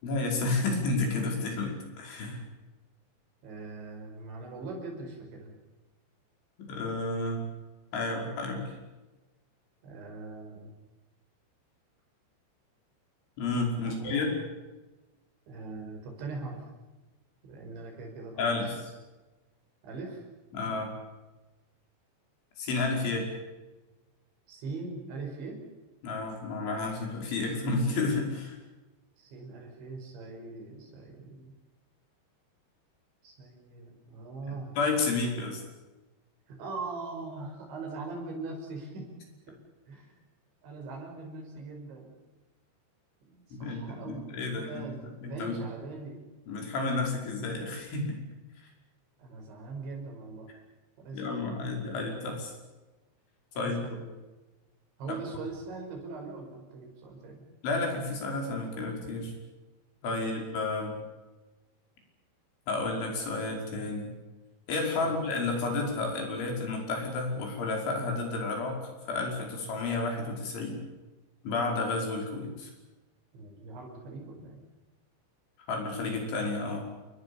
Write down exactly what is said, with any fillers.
لا يا سيد انت كده بتهبد. آه ما انا والله بجد مش فاكرها. أه... حاول حاول. آه امم مش لا. كده. آه طب تاني حرف، لان انا كده كده خلاص. ألف. الف. اه. سين ألف يه. سين الف ي. اه ما معناش يبقى في أكتر من كده. سين الف ي سي سي سي. اه. طيب سميك يا اسطى. اه انا زعلان من نفسي. انا زعلان من نفسي جدا. صح قوي. ايه ده طلع انت بايش على بالي. بتحمل نفسك ازاي يا اخي؟ انا زعلان جدا والله. يا عم اسف. عادي عادي بتحصل. طيب. اسف. هو ده السؤال السهل اللي انت بتقول عليه، ولا انت جبت سؤال تاني؟ لا لا كان في سؤال أسهل من كده كتير. طيب آه، أقول لك سؤال تاني. إيه الحرب اللي قادتها الولايات المتحدة وحلفائها ضد العراق في ألف وتسعمية وواحد وتسعين بعد غزو الكويت؟ مش دي حرب الخليج ولا ايه؟ حرب الخليج الثانية اه.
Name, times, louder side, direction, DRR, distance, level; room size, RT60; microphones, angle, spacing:
voice 1, 0.0-2.4 6.6-7.4 7.9-8.7 13.4-14.4 18.4-18.7 20.5-20.9 22.6-23.3 26.0-28.6 34.5-35.6 43.5-45.6 46.5-48.2 48.6-48.7 51.1-52.5 53.6-53.8 57.6-59.3 60.0-61.0 62.7-64.1 64.7-70.8 71.4-72.7 75.7-76.9, left 3 dB, 75° left, 1 dB, 7.8 m, -31 dB
voice 2, 3.4-5.5 9.8-10.7 13.8-14.3 15.5-16.6 17.4-18.6 19.8-20.2 24.5-25.6 29.2-31.5 33.2-34.8 36.5-39.1 39.5-39.6 39.9-40.1 40.6-42.1 43.3-46.3 49.2-50.5 51.0-51.7 53.6-54.1 55.0-57.4 60.2-60.4 65.0-65.2 73.3-74.6, right 3 dB, 70° right, 2 dB, 7.8 m, -41 dB
28.0 x 22.0 x 7.2 m, 1.1 s
omnidirectional pair, 5.5 m